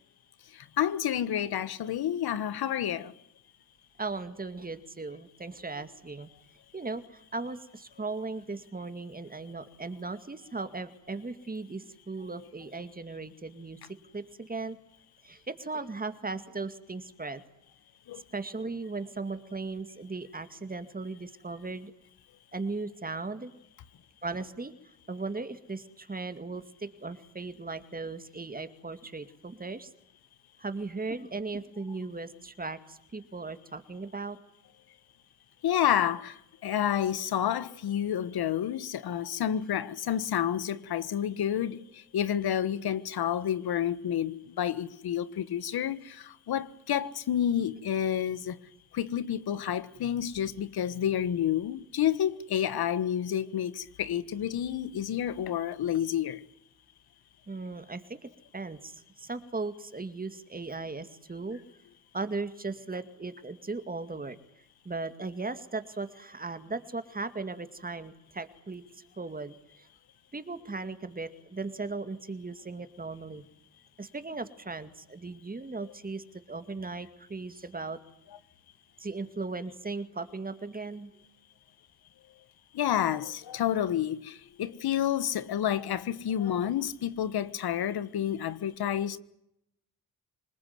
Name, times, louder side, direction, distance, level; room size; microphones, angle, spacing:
voice 1, 0.5-3.2 18.1-18.2 35.6-48.6 48.9-56.4 82.7-89.2, left 10 dB, 80° left, 1.4 m, -29 dB
voice 2, 4.0-6.3 6.7-13.8 14.1-14.8 15.2-17.4 18.3-21.9 22.5-23.5 24.2-24.7 25.1-29.9 30.6-34.4 57.5-61.6 62.1-64.4 64.8-69.9 70.3-73.4 74.0-78.0 79.0-81.1, right 3 dB, 25° right, 2.2 m, -37 dB
26.5 x 20.5 x 9.5 m
cardioid pair, 90°, 37 cm